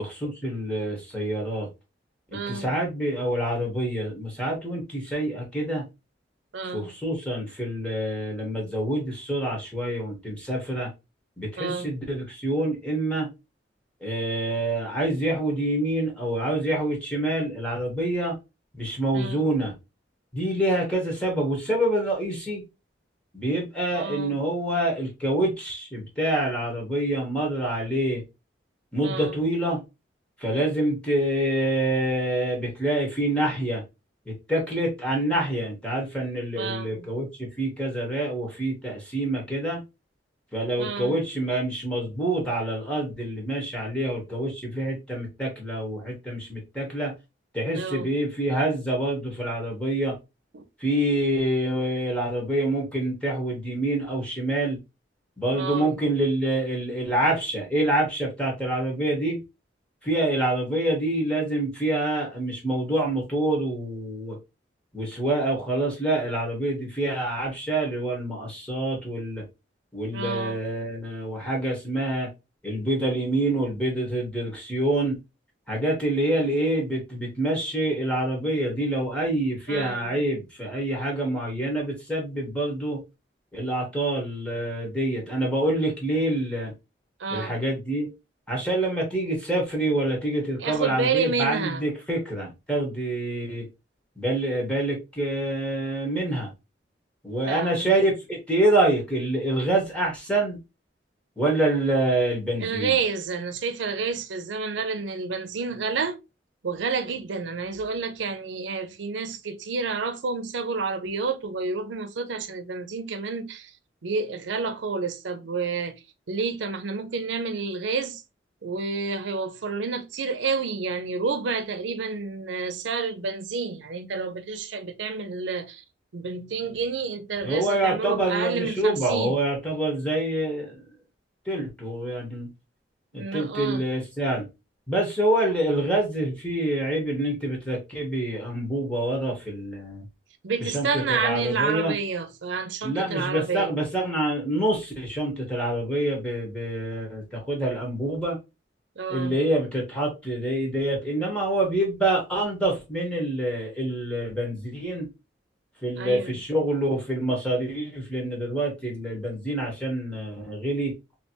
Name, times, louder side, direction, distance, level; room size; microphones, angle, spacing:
voice 1, 0.0-1.7 2.5-5.8 6.6-10.9 11.4-13.3 14.0-18.3 18.8-19.7 20.3-22.6 23.3-28.2 28.9-29.8 30.4-33.8 34.5-39.8 40.5-47.1 47.5-50.1 50.8-54.8 55.4-59.4 60.0-64.4 64.9-69.4 69.9-72.3 72.6-75.2 75.7-83.0 83.5-86.7 87.3-88.1 88.5-93.7 94.2-96.5 97.2-100.6 101.4-103.0 127.4-130.8 131.5-132.5 133.1-134.4 134.9-140.0 140.6-141.9 142.8-148.4 149.1-155.1 155.8-160.9, right 1 dB, 5° left, 1.3 m, -26 dB
voice 2, 2.3-2.7 6.5-6.9 11.6-11.9 19.1-19.5 23.9-24.4 29.0-29.4 36.6-37.1 40.8-41.2 47.7-48.1 50.5-50.6 55.5-56.0 70.1-70.6 79.7-80.2 87.2-87.6 90.6-91.8 97.5-97.9 102.6-106.2 106.6-113.7 114.0-116.0 116.3-118.2 118.6-125.8 126.1-129.3 133.1-133.8 140.4-143.7 149.0-149.4 156.0-156.4, right 5 dB, 90° right, 0.6 m, -29 dB
3.3 x 3.0 x 2.9 m
head